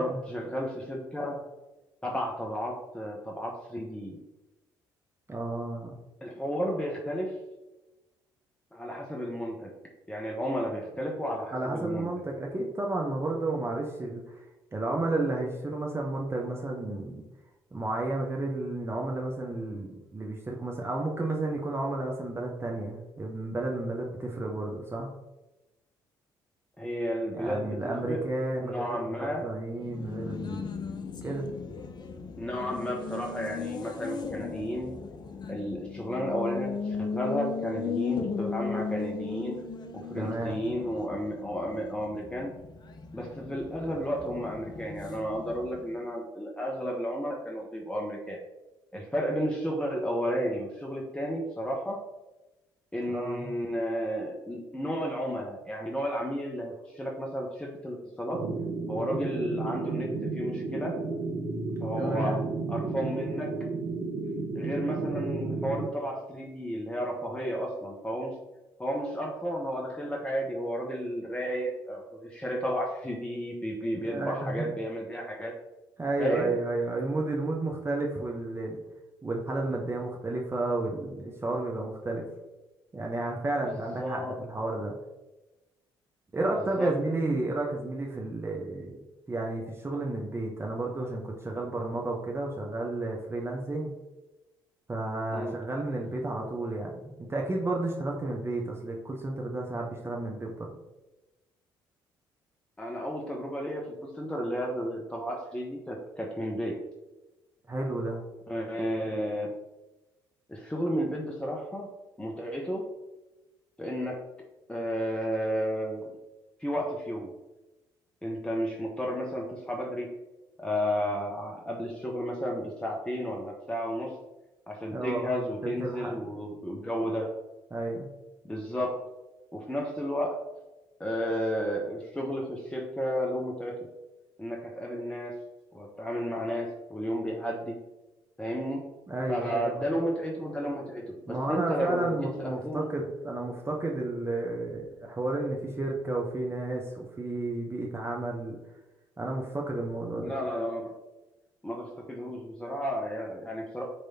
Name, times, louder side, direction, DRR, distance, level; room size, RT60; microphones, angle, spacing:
voice 1, 0.0-1.4 2.0-4.2 6.2-7.3 8.7-9.7 10.1-12.1 26.8-28.2 28.6-29.5 32.4-35.0 35.5-39.6 39.9-42.5 43.1-48.4 48.9-52.0 52.9-58.4 58.9-61.0 61.8-62.4 62.7-63.5 64.5-68.4 68.8-75.5 76.2-76.6 84.0-84.4 86.8-86.9 95.3-95.5 102.8-106.8 108.5-109.5 110.5-111.9 112.2-112.9 113.8-114.2 114.7-116.1 116.6-117.3 118.2-120.1 120.6-124.2 124.7-127.3 128.4-129.0 129.5-130.4 131.0-133.8 134.4-135.3 135.7-137.8 138.4-138.9 139.3-141.2 141.5-142.9 150.1-150.9 151.6-153.8, equal, 10° left, -1 dB, 1.1 m, -32 dB
voice 2, 5.3-5.9 11.5-14.4 14.7-17.2 17.7-25.1 27.3-30.8 31.2-31.5 40.2-40.6 53.1-53.5 62.0-62.4 73.9-74.7 76.0-78.8 79.2-82.3 82.9-84.9 86.3-89.0 89.3-93.9 94.9-100.7 107.7-108.2 124.9-125.3 125.6-126.2 127.7-128.1 139.1-139.8 141.3-148.6 149.2-150.4, right 2 dB, 20° right, -1 dB, 1.1 m, -32 dB
Race car auto racing, 29.7-46.0, left 5 dB, 40° left, 0.7 m, -37 dB
sound 1, 58.3-65.9, right 3 dB, 55° right, 1.1 m, -32 dB
9.8 x 3.3 x 2.9 m, 1.0 s
figure-of-eight pair, 45°, 11 cm